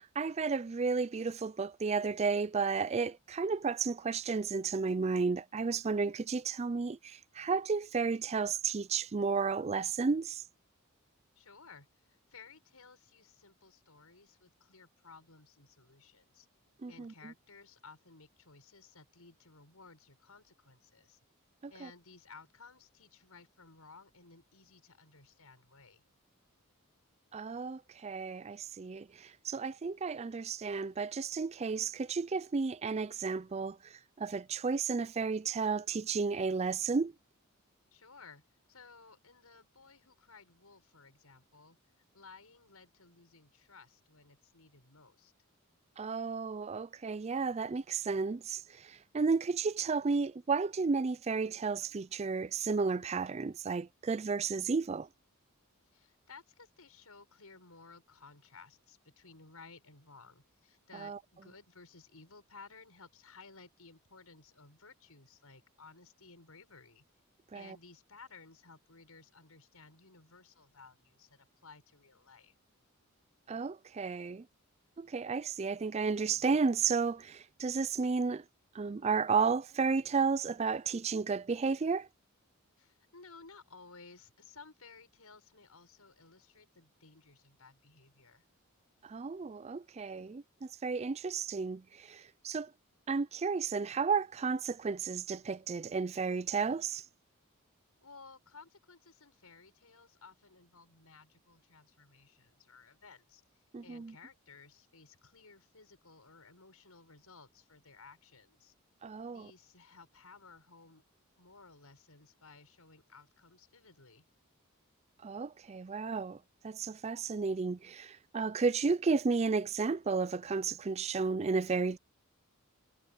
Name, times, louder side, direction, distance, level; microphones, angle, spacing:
voice 1, 0.0-10.4 16.8-17.1 21.6-21.9 27.3-37.1 46.0-55.1 61.0-61.2 67.5-67.8 73.5-74.5 75.0-78.4 78.7-82.1 89.0-92.7 93.1-97.0 103.7-104.1 109.0-109.5 115.2-116.4 116.6-122.0, right 5 dB, 30° right, 0.3 m, -33 dB
voice 2, 11.3-16.5 16.9-21.2 21.7-26.0 37.9-38.4 38.7-45.3 55.9-67.0 67.5-72.6 82.8-88.4 98.0-103.4 103.8-108.7 109.3-111.0 111.4-114.3, left 4 dB, 85° left, 6.3 m, -57 dB
head